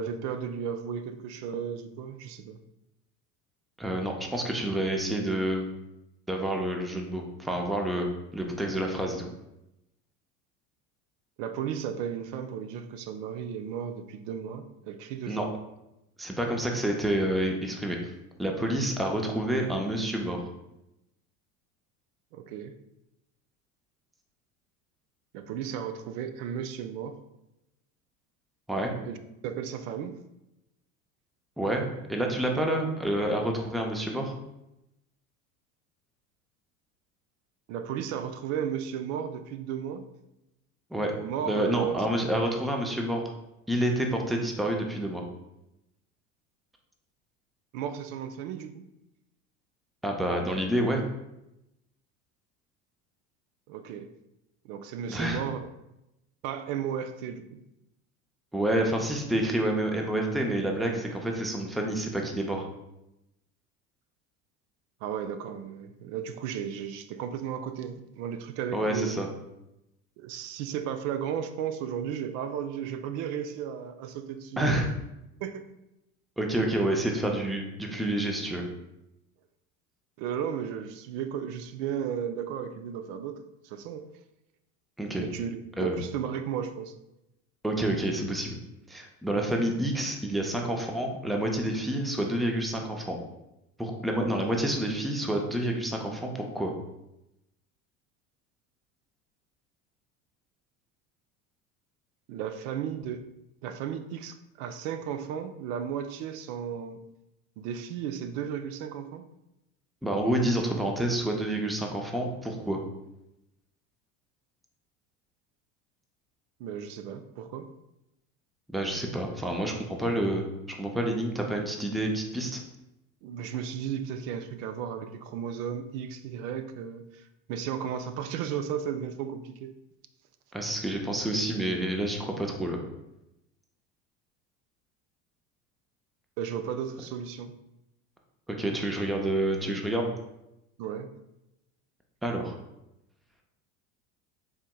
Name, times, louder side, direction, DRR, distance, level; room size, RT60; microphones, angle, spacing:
voice 1, 0.0-2.6 11.4-15.5 22.3-22.7 25.3-27.2 29.0-29.2 29.4-30.2 37.7-40.1 41.2-42.0 47.7-48.9 53.7-54.1 54.6-55.7 56.4-57.6 65.0-69.2 70.2-74.9 75.4-75.7 80.2-84.1 85.2-87.0 102.3-103.2 103.6-107.0 107.6-109.2 116.6-117.7 123.2-129.7 136.4-137.6 140.8-141.1, right 8 dB, 65° right, 9 dB, 0.5 m, -34 dB
voice 2, 3.8-5.7 6.3-8.1 8.3-9.3 15.3-15.4 16.2-18.1 18.4-20.5 28.7-28.9 31.6-34.3 40.9-41.1 41.5-43.3 43.7-45.2 50.0-51.0 55.1-55.4 58.5-62.7 68.7-69.3 74.6-74.9 76.4-78.7 85.0-85.2 85.8-86.0 87.6-88.6 88.9-93.2 93.8-96.7 110.0-112.8 118.7-122.6 130.5-132.8 138.6-140.1 142.2-142.6, right 1 dB, ahead, 2 dB, 0.4 m, -28 dB
4.2 x 3.5 x 2.2 m, 0.90 s
hypercardioid pair, 80°, 43 cm